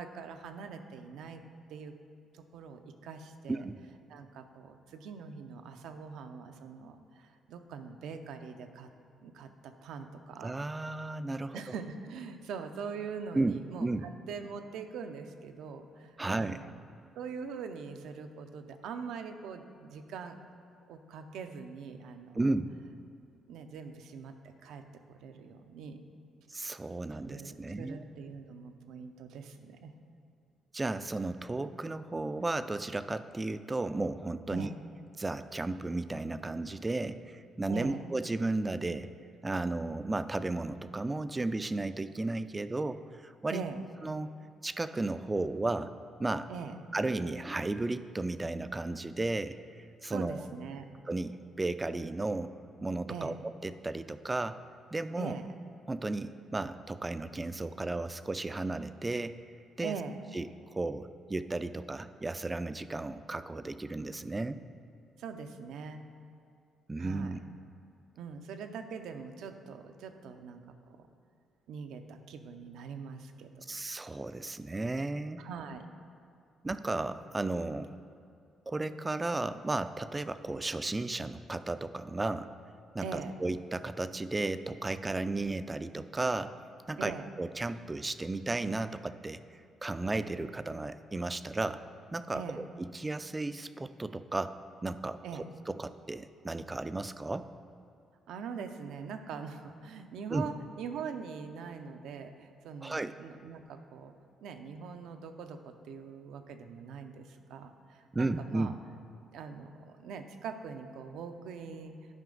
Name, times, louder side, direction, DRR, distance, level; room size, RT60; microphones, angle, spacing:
voice 1, 0.0-1.4 1.7-1.9 2.3-3.7 4.1-8.9 9.2-10.5 11.5-16.8 17.1-20.4 20.9-22.4 23.5-24.8 25.1-26.0 27.2-29.9 34.5-34.7 37.7-38.0 43.5-43.8 46.5-46.8 50.1-50.9 53.1-53.4 55.2-55.5 59.8-60.2 65.2-66.0 67.0-67.4 68.1-70.6 70.9-71.1 71.7-73.8 75.4-75.9 83.0-83.3 87.0-87.3 92.3-92.6 95.2-95.4 98.3-104.1 104.4-108.7 109.3-111.9, right 5 dB, 85° right, 7 dB, 0.5 m, -43 dB
voice 2, 10.4-11.6 13.3-14.1 16.2-16.6 22.4-22.7 26.5-28.0 30.7-34.7 35.2-39.1 39.4-43.6 44.0-44.4 44.6-45.9 46.2-46.5 46.9-49.6 50.0-50.4 51.1-52.5 52.8-54.6 54.9-55.4 55.9-59.4 59.8-60.0 60.3-64.6 66.9-67.4 73.7-75.5 76.6-77.9 78.7-82.5 82.9-86.5 86.9-87.1 87.4-89.4 89.8-91.8 92.1-94.6 94.8-97.5 100.3-100.5 102.8-103.1 108.1-108.7, right 2 dB, 20° right, 12 dB, 0.3 m, -34 dB
10.5 x 5.1 x 3.8 m, 2.4 s
cardioid pair, 90°, 0 cm